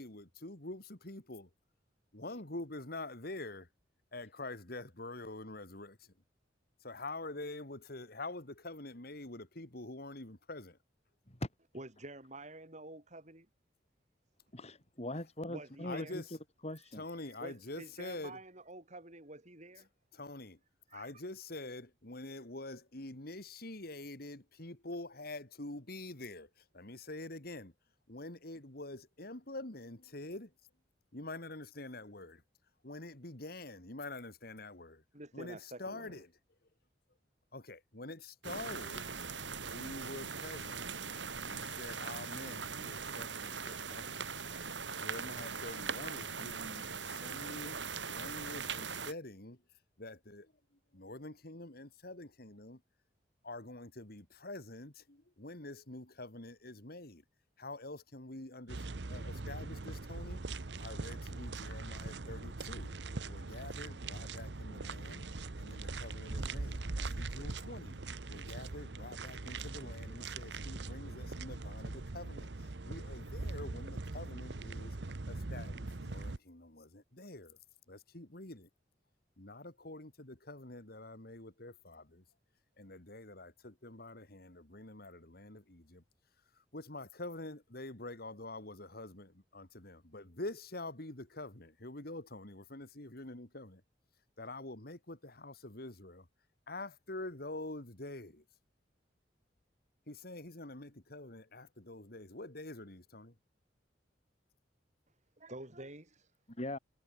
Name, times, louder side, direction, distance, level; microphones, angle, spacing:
voice 1, 0.0-1.5 2.1-3.7 4.1-6.1 6.8-10.8 15.8-16.3 16.9-18.4 20.1-20.6 20.9-27.7 28.1-30.5 31.1-32.4 32.8-35.0 35.3-36.3 37.5-39.1 39.6-40.8 41.4-44.2 44.9-47.8 48.1-49.6 50.0-50.5 50.9-52.8 53.4-57.2 57.6-60.4 60.8-62.9 63.3-65.2 65.6-68.0 68.3-75.0 75.3-77.6 77.9-78.7 79.4-82.2 82.8-86.0 86.5-93.8 94.4-96.3 96.7-98.4 100.1-103.3, left 2 dB, 55° left, 3.0 m, -46 dB
voice 2, 11.7-13.5 15.5-16.2 16.7-19.9 20.9-21.2 35.1-36.2 105.4-106.3, right 2 dB, 40° right, 7.9 m, -49 dB
voice 3, 14.5-16.2 16.6-17.0 106.5-106.8, left 1 dB, 35° left, 4.9 m, -40 dB
sound 1, 38.4-49.1, right 5 dB, 90° right, 5.6 m, -41 dB
sound 2, 58.7-76.4, right 3 dB, 70° right, 1.0 m, -41 dB
head